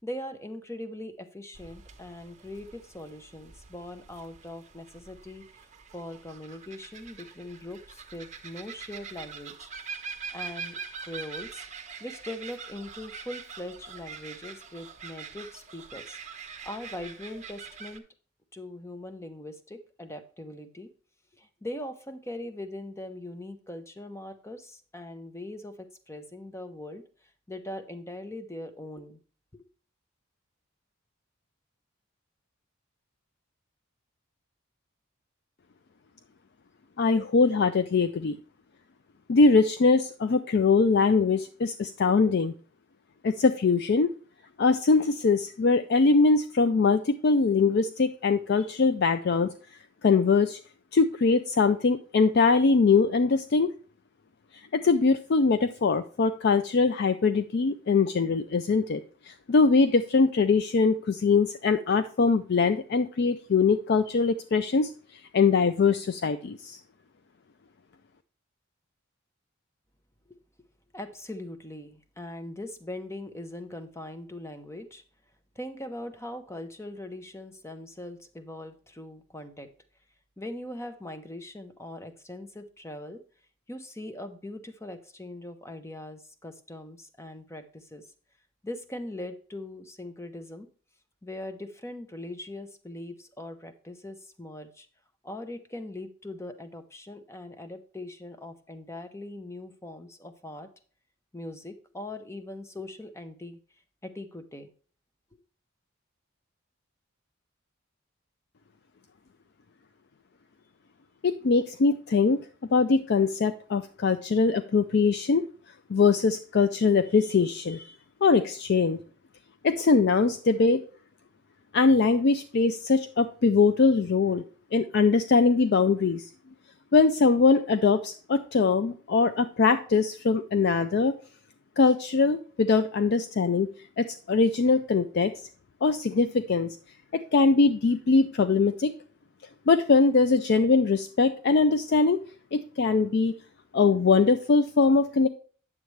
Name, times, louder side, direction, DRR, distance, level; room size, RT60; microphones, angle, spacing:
voice 1, 0.0-9.7 10.3-11.7 12.0-16.2 16.6-18.0 18.5-20.9 21.4-27.0 27.5-29.2 29.5-29.6 70.3-70.4 70.9-75.0 75.6-79.7 80.4-83.2 83.7-88.0 88.6-90.7 91.2-94.9 95.2-100.7 101.3-103.6 104.0-104.7 105.3-105.4, left 1 dB, 15° left, 9 dB, 0.7 m, -41 dB
sound 1, 1.5-18.0, right 5 dB, 35° right, 1.0 m, -44 dB
voice 2, 37.0-38.4 39.3-42.5 43.2-44.1 44.6-49.5 50.0-50.6 50.9-53.7 54.7-59.0 59.3-64.9 65.3-66.8 111.2-112.5 112.7-115.5 115.9-117.8 118.2-119.0 119.6-120.8 121.7-124.4 124.7-126.3 126.9-131.1 131.8-133.7 134.0-135.3 135.8-136.8 137.1-138.9 139.7-142.2 142.5-143.3 143.7-145.3, left 4 dB, 55° left, 10 dB, 0.4 m, -22 dB
9.4 x 7.3 x 3.2 m, 0.41 s
head